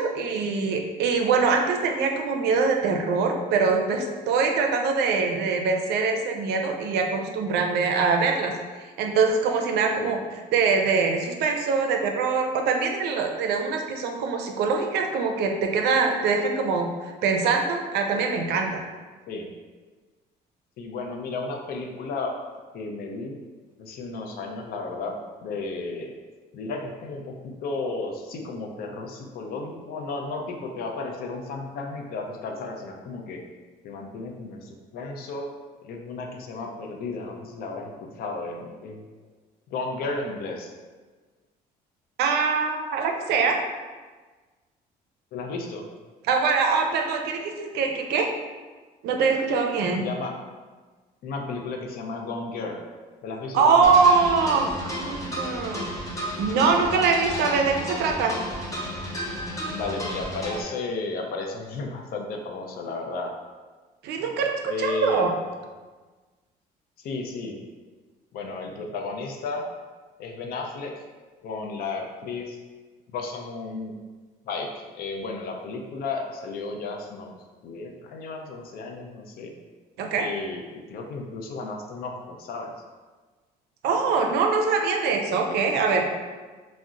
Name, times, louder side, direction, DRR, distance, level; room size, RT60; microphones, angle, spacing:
voice 1, 0.0-8.5 9.0-10.2 10.5-18.8 42.2-43.6 46.3-48.3 49.0-50.1 53.5-55.8 56.4-58.3 64.0-65.3 80.0-80.2 83.8-86.1, right 5 dB, 75° right, 3 dB, 0.4 m, -23 dB
voice 2, 20.8-22.3 22.7-23.4 23.8-25.1 25.4-26.1 26.5-33.4 33.8-35.5 35.8-39.0 39.7-40.7 45.3-45.9 50.0-50.4 51.2-52.8 53.2-53.9 59.7-63.3 64.1-64.2 64.7-65.3 67.0-67.6 68.3-69.6 70.2-71.0 71.4-72.6 73.1-73.9 74.4-77.4 77.6-79.5 80.2-82.7, left 3 dB, 65° left, 2 dB, 0.5 m, -33 dB
sound 1, 53.8-60.6, equal, 20° left, 0.6 m, -32 dB
2.4 x 2.1 x 3.8 m, 1.4 s
cardioid pair, 110°, 17 cm